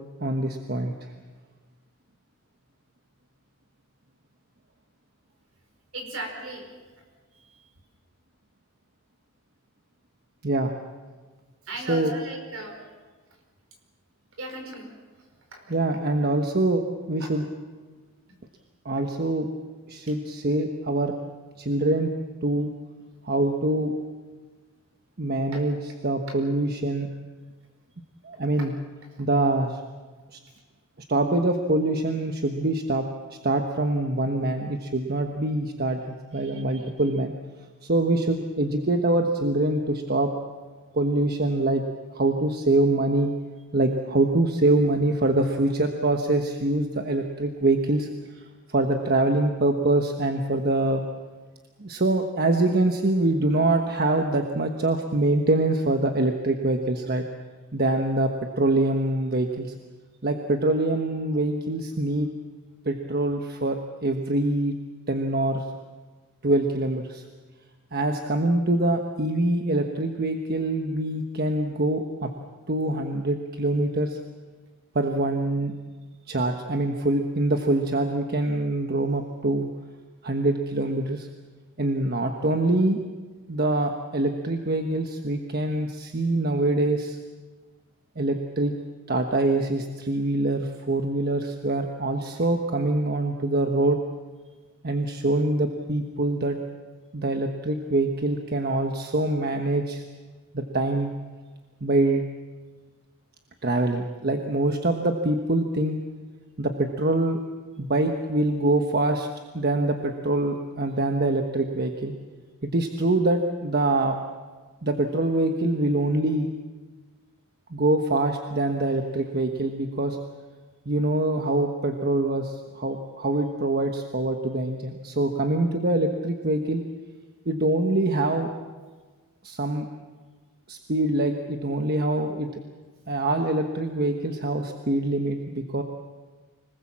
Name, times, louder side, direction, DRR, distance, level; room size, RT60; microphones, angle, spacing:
voice 1, 0.2-0.9 10.4-10.7 11.9-12.1 15.7-17.4 18.8-19.5 19.9-21.2 21.6-22.1 22.4-22.7 23.2-24.0 25.2-25.8 26.0-27.1 28.2-28.7 29.2-29.8 30.3-30.4 31.1-33.1 33.4-37.3 37.8-40.3 40.9-41.8 42.1-43.3 43.7-48.1 48.7-51.0 51.8-57.2 57.7-59.7 60.2-62.3 62.8-64.8 65.1-65.6 66.4-67.2 67.9-72.3 72.7-74.2 74.9-75.7 76.3-79.7 80.2-81.3 81.8-83.0 83.5-87.2 88.2-88.7 89.1-94.0 94.8-96.6 97.1-100.0 100.5-101.1 101.8-102.2 103.6-106.0 106.6-107.4 107.8-109.3 109.5-112.1 112.6-114.2 114.8-116.5 117.7-120.2 120.8-126.8 127.5-128.5 129.4-129.9 130.7-132.5 133.1-135.8, right 2 dB, 45° right, 4 dB, 1.2 m, -24 dB
voice 2, 5.9-6.7 7.4-7.5 11.7-12.8 14.4-14.9 15.5-15.8 17.2-17.3 25.5-25.6 28.6-28.7 36.3-36.9, right 2 dB, 70° right, 4 dB, 5.1 m, -37 dB
25.5 x 19.5 x 7.4 m, 1.4 s
head